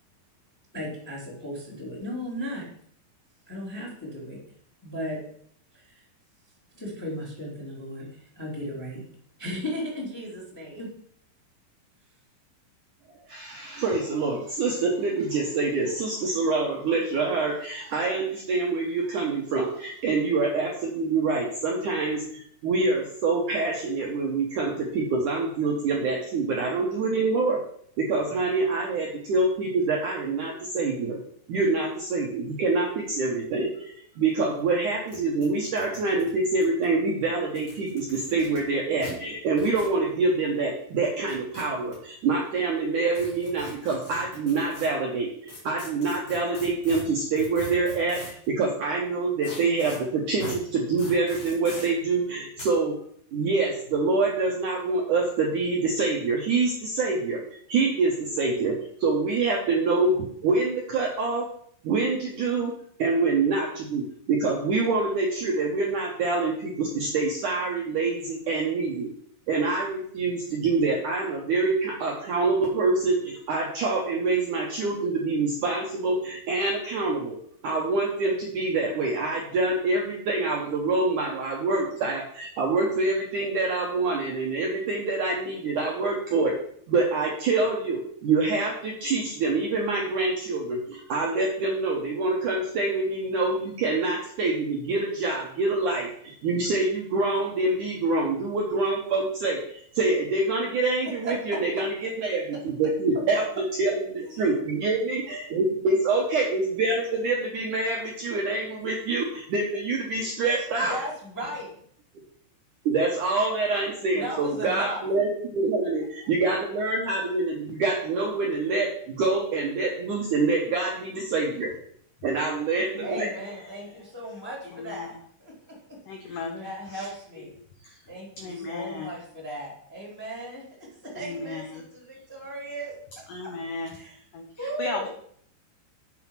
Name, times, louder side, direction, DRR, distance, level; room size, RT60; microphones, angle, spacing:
voice 1, 0.7-2.7 3.5-4.4 4.8-5.2 5.8-6.0 6.7-9.1 9.4-10.9 101.0-101.6 104.2-104.5 105.2-105.6 110.8-111.7 114.1-115.0 123.0-125.1 125.4-126.0 126.2-127.5 128.0-132.9 133.4-133.5 133.9-134.2 134.6-135.1, equal, 5° left, -4 dB, 2.8 m, -36 dB
voice 2, 13.3-27.6 28.0-31.2 31.5-52.9 53.3-57.4 57.7-58.7 59.0-61.4 61.8-62.7 63.0-69.1 69.5-77.4 77.6-86.5 86.9-103.4 103.8-111.0 112.9-121.7 122.2-123.3, right 3 dB, 70° right, -1 dB, 1.9 m, -26 dB
sound 1, 34.3-34.4 34.6-34.7 35.1-35.2 35.4-36.8 37.4-38.6 39.0-39.1 39.6-39.9 41.0-41.9 43.1-44.9 45.5-48.5 49.4-50.0 50.4-50.6 51.0-51.9 52.6-52.7, equal, 45° left, 5.4 m, -41 dB
voice 3, 122.8-123.9 124.6-125.2 126.1-127.1 127.4-127.5 127.8-128.0 128.4-129.2 131.1-131.8 133.3-134.0 134.3-135.1, left 4 dB, 90° left, 2 dB, 1.8 m, -36 dB
8.6 x 6.1 x 6.0 m, 0.62 s
omnidirectional pair, 5.3 m